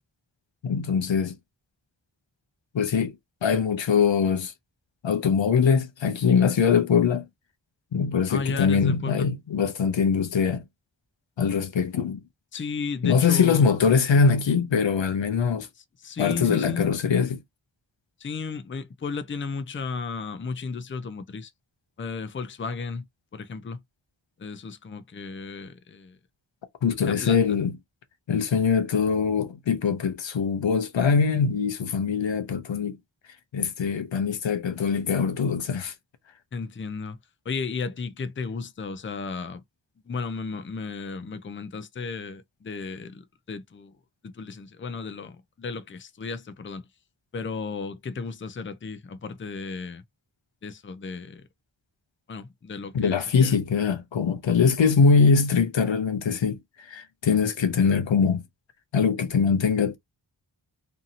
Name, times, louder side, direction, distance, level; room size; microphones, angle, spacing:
voice 1, 0.6-1.4 2.7-3.1 3.4-4.5 5.0-7.3 7.9-10.6 11.4-12.2 13.0-15.7 16.2-17.4 26.8-27.7 28.3-33.0 33.5-35.9 52.9-58.4 58.9-60.0, left 6 dB, 90° left, 0.6 m, -22 dB
voice 2, 8.3-9.3 12.5-13.7 15.8-16.9 18.2-21.5 22.0-23.1 23.3-23.8 24.4-26.2 27.0-27.6 36.5-37.2 37.4-39.6 40.1-44.0 44.2-46.9 47.3-50.0 50.6-51.5 52.3-53.6 54.5-54.6, left 4 dB, 30° left, 0.4 m, -34 dB
2.7 x 2.6 x 2.4 m
wide cardioid pair, 50°, 44 cm